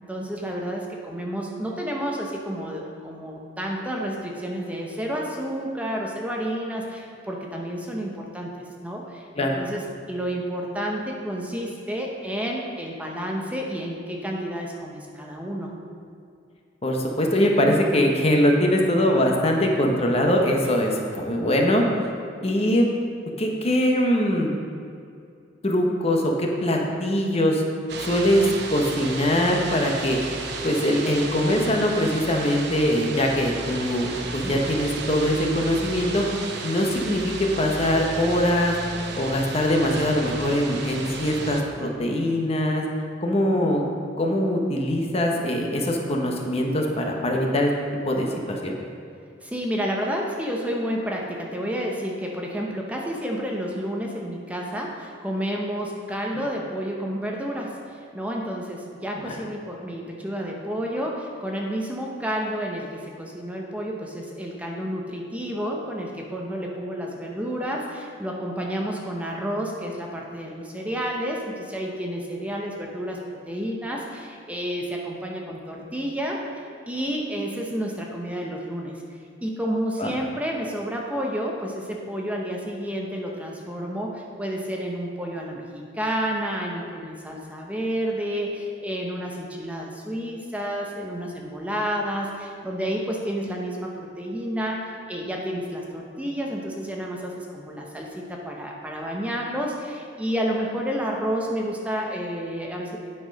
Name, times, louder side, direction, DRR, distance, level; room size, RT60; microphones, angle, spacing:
voice 1, 0.1-8.5 8.8-15.7 20.6-20.7 49.4-73.2 73.5-79.0 79.4-103.0, equal, 10° right, -1 dB, 0.8 m, -30 dB
voice 2, 16.8-21.8 22.4-22.9 23.4-24.5 25.6-27.6 28.0-30.2 30.6-36.2 36.6-38.8 39.2-42.8 43.2-43.8 44.2-47.7 48.0-48.7 59.2-59.4 80.0-80.1, equal, 35° left, 1 dB, 0.9 m, -22 dB
sound 1, 27.9-41.6, right 3 dB, 65° right, 0.9 m, -33 dB
9.1 x 6.1 x 5.2 m, 2.4 s
head